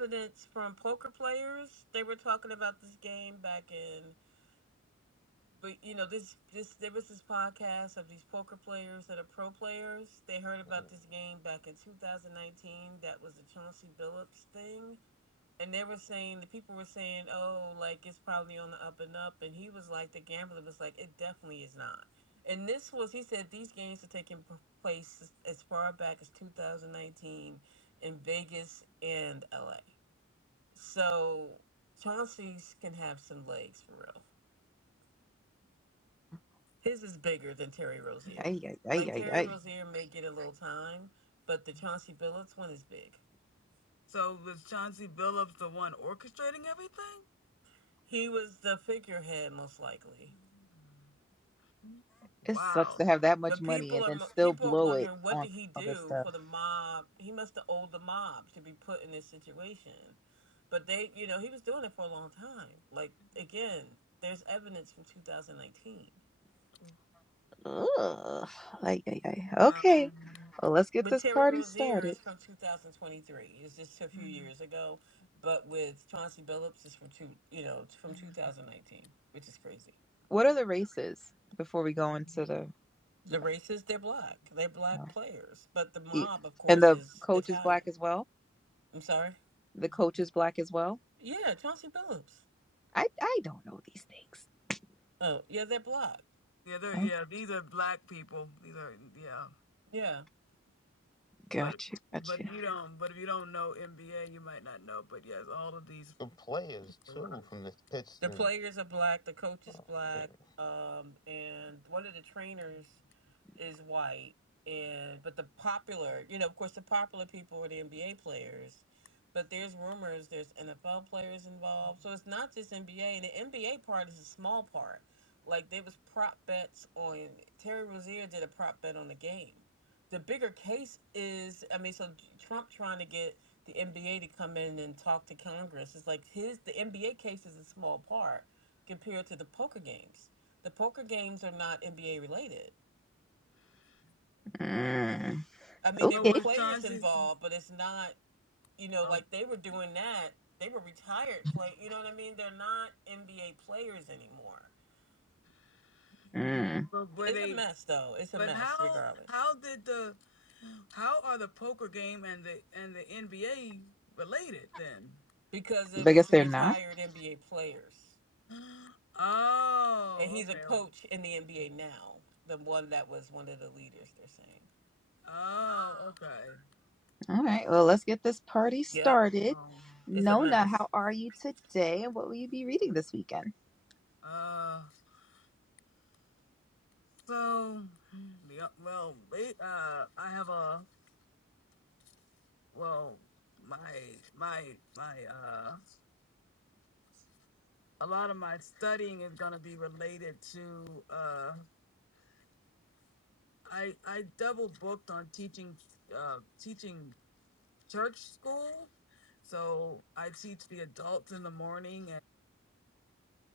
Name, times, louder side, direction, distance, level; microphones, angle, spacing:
voice 1, 0.0-4.1 5.6-15.0 15.6-22.0 22.4-24.6 24.8-25.2 25.4-27.6 28.0-29.8 30.8-31.6 32.0-34.1 36.8-38.5 38.9-41.1 41.5-43.1 48.1-50.3 53.5-60.1 60.7-64.0 64.2-66.1 71.0-75.0 75.4-79.8 83.2-87.0 87.3-87.8 88.9-89.4 91.2-92.3 95.2-96.2 99.9-100.3 108.2-110.3 110.6-112.9 113.6-114.3 114.7-118.7 119.3-125.0 125.4-129.6 130.1-133.4 133.7-138.4 138.9-140.2 140.6-142.7 145.8-148.1 148.8-150.3 150.6-154.6 157.3-159.2 165.5-168.0 170.2-172.2 172.5-174.6 175.6-176.1 178.9-179.2 180.1-180.7, right 3 dB, 75° right, 6.4 m, -38 dB
voice 2, 38.4-39.5 52.4-54.0 54.4-55.4 56.1-56.2 67.6-70.1 70.5-72.1 80.3-81.1 81.6-82.7 86.1-86.2 86.7-87.0 87.3-88.2 89.8-91.0 92.9-93.8 94.1-94.4 94.7-94.8 96.9-97.1 101.5-101.9 102.2-102.3 144.6-145.7 146.0-146.3 156.3-156.9 166.1-166.7 177.3-183.5, equal, 5° left, 0.8 m, -29 dB
voice 3, 44.1-47.2 50.3-51.1 51.8-53.0 62.7-62.8 66.8-67.0 69.4-70.5 74.1-74.5 78.1-78.3 82.2-82.4 89.8-90.0 96.6-99.5 101.5-101.8 102.1-106.1 107.1-107.5 112.7-112.9 121.8-121.9 146.1-147.3 149.0-149.2 156.1-156.7 156.9-157.6 158.4-160.2 160.6-165.2 168.5-170.8 175.2-176.7 179.5-180.0 184.2-184.9 187.3-190.9 192.7-193.3 193.6-195.8 198.0-201.7 203.6-205.8 206.1-207.1 207.9-208.9 209.5-212.2, left 4 dB, 85° left, 5.9 m, -37 dB
voice 4, 106.2-108.5 110.1-110.3, left 1 dB, 20° left, 6.6 m, -43 dB
head